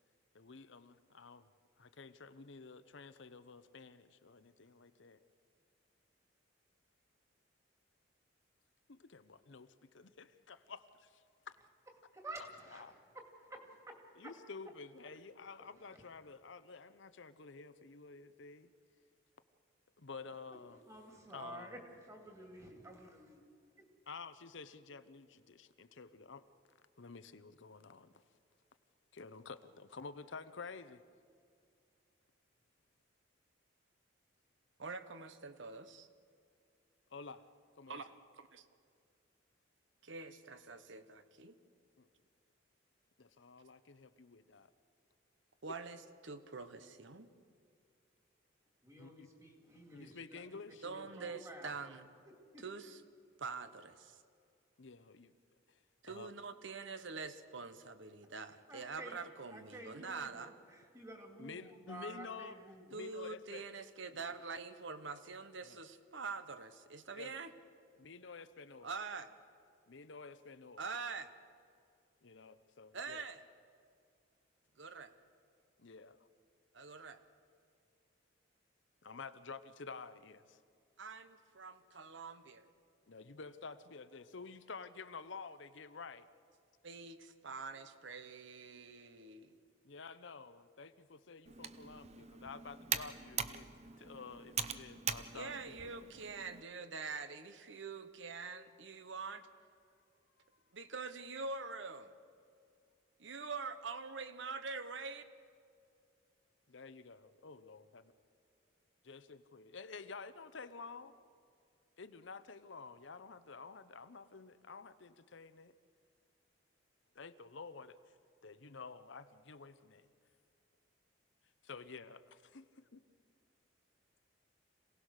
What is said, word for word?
If we, um, I, I can't, tra we need a translator of uh, Spanish or anything like that. Look at my notes because they got lost. You stupid, man. You, I, I'm not trying to, I, I'm not trying to go to hell for you or anything. But, uh. I'm sorry. Uh, I'm gonna leave. I'm gonna leave. Oh, she said she's Japanese tradition interpreter. I'm, let me see what's going on. Carol, don't, don't come up here talking crazy. Hola, ¿cómo están todos? Hola, ¿cómo Hola, ¿cómo estás? ¿Qué estás haciendo aquí? That's all I can help you with, Doc. ¿Cuál es tu profesión? We only speak English. You speak English? ¿Dónde están tus padres? Yeah, you. Tú uh, no tienes responsabilidad de hablar conmigo, nada. Me, me no, Tú me no tienes que dar la información de sus padres, ¿está bien? Me no español. Ah. Me no español. Ah. You know, so. Eh. Yeah. Correct. Yeah. Uh, correct. I'm gonna have to drop you to the audience. I'm from Colombia. No, you better start to be like that. So when you start giving a law, they get right. Speak Spanish, please. Yeah, I know. Thank you for saying you from Colombia. I was about to drop you to, uh, if you did. Uh, yeah, you can't do that. If you can, you want, because you're, uh, you are only moderate. There you go. Oh, Lord. Just and clear. Hey, hey, y'all, it don't take long. It do not take long. Y'all don't have to, I don't have to, I'm not finna, I don't have to entertain that. Thank the Lord that, that, you know, I can get away from that. So, yeah.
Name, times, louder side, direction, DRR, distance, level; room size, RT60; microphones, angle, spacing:
voice 1, 0.3-1.5 1.8-5.2 8.9-11.6 14.2-18.7 20.0-20.8 21.3-21.7 24.1-26.5 27.0-28.2 29.1-31.0 37.1-37.5 37.8-38.0 42.0-42.1 43.2-44.7 49.0-49.3 49.9-50.8 54.8-55.3 55.7-55.8 56.0-56.3 61.4-62.5 62.9-63.6 64.1-64.4 65.6-65.8 67.2-67.4 68.0-68.9 69.9-70.8 72.2-73.2 75.8-76.3 79.0-80.6 83.1-86.3 89.8-93.7 94.0-96.1 106.7-108.0 109.0-111.1 112.0-115.7 117.1-118.0 118.4-120.1 121.6-122.2 122.5-122.8, left 4 dB, 65° left, 12 dB, 0.8 m, -51 dB
voice 2, 11.6-14.8 15.0-16.3 20.5-23.4 23.8-23.9 48.8-51.8 52.2-52.7 58.2-59.2 59.5-63.0, right 1 dB, 15° right, 3 dB, 2.5 m, -53 dB
voice 3, 34.8-36.1 37.9-38.6 40.0-41.5 45.6-47.3 50.8-51.9 52.6-52.8 53.4-54.2 56.0-60.5 62.9-67.5 68.8-69.3 70.8-71.3 72.9-73.4 74.8-75.1 76.7-77.2 81.0-82.7 86.8-89.6 95.3-99.5 100.7-102.1 103.2-105.2, right 4 dB, 70° right, 11 dB, 1.0 m, -45 dB
Computer keyboard, 91.5-96.6, right 7 dB, 30° right, 0.7 m, -42 dB
27.0 x 18.0 x 6.5 m, 2.3 s
head